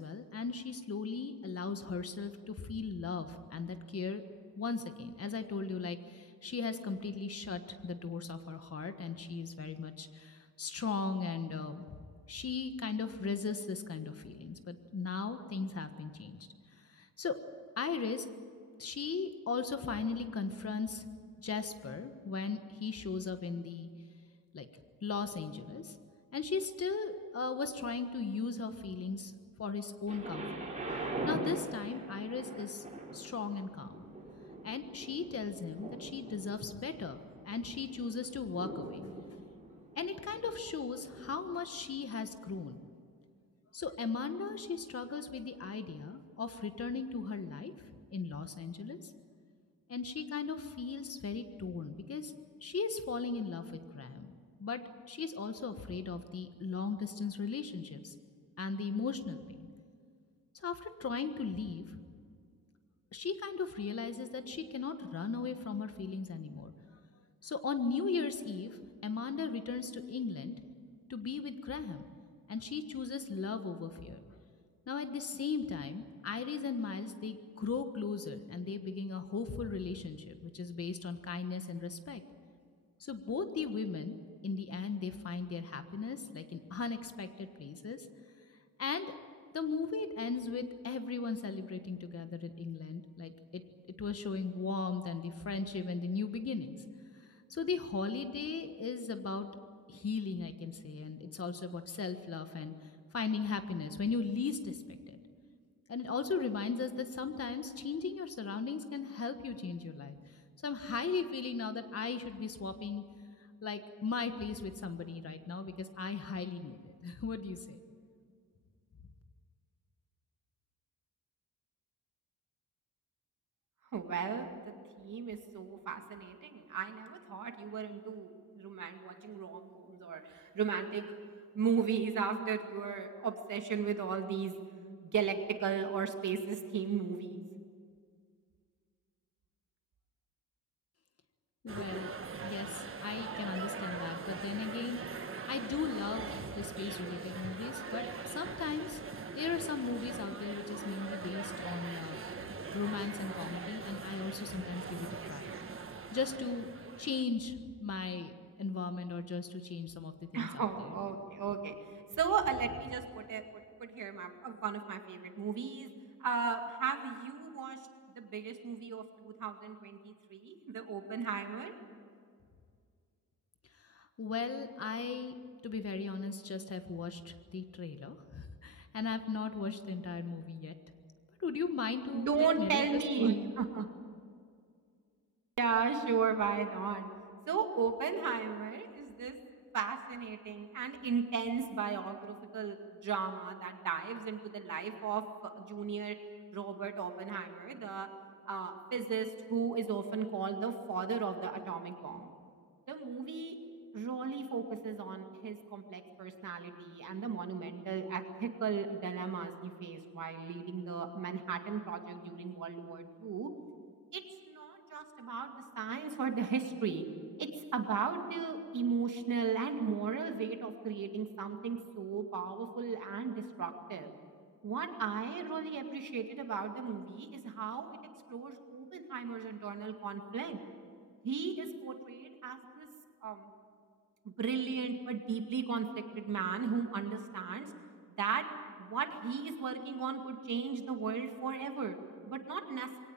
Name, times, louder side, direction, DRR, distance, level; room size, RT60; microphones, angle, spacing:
voice 1, 0.0-4.2 4.6-11.9 12.3-16.4 16.9-17.4 17.8-18.3 18.8-21.0 21.4-23.9 24.5-24.7 25.0-26.0 26.3-29.3 29.6-30.6 31.3-32.8 33.1-34.0 34.6-39.0 40.0-42.8 43.7-47.7 48.1-49.0 49.9-52.3 52.6-54.3 54.6-54.8 55.1-58.1 58.6-59.7 60.5-61.9 63.1-66.7 67.4-70.6 71.1-72.0 72.5-74.2 74.9-82.2 83.0-84.2 84.4-88.1 88.8-89.1 89.5-93.6 94.0-96.8 97.5-99.5 99.9-102.7 103.1-104.8 105.1-105.2 105.9-110.1 110.6-113.0 113.6-117.8 141.6-142.1 142.4-145.0 145.5-149.0 149.3-152.2 152.7-155.5 156.1-156.7 157.0-158.3 158.6-160.9 173.9-175.3 175.6-180.7 181.4-183.4, left 5 dB, 45° left, 9 dB, 1.5 m, -37 dB
Thunder, 30.1-41.9 42.7-42.8, right 2 dB, 20° right, 4.8 m, -43 dB
voice 2, 123.9-131.1 131.5-134.6 135.0-137.4 160.3-161.7 162.2-165.9 166.2-167.9 168.2-171.7 182.1-183.9 185.6-187.1 187.5-189.4 189.7-196.2 196.5-198.1 198.5-202.3 202.9-203.6 203.9-213.5 214.1-217.0 217.4-224.1 224.6-227.9 228.3-230.6 231.2-232.9 233.2-233.5 234.2-237.7 238.2-238.5 238.8-242.0 242.3-242.9, right 6 dB, 60° right, 5 dB, 2.3 m, -36 dB
sound 1, 141.7-157.2, right 5 dB, 40° right, 1.4 m, -42 dB
22.5 x 18.0 x 9.0 m, 2.1 s
wide cardioid pair, 130°, 34 cm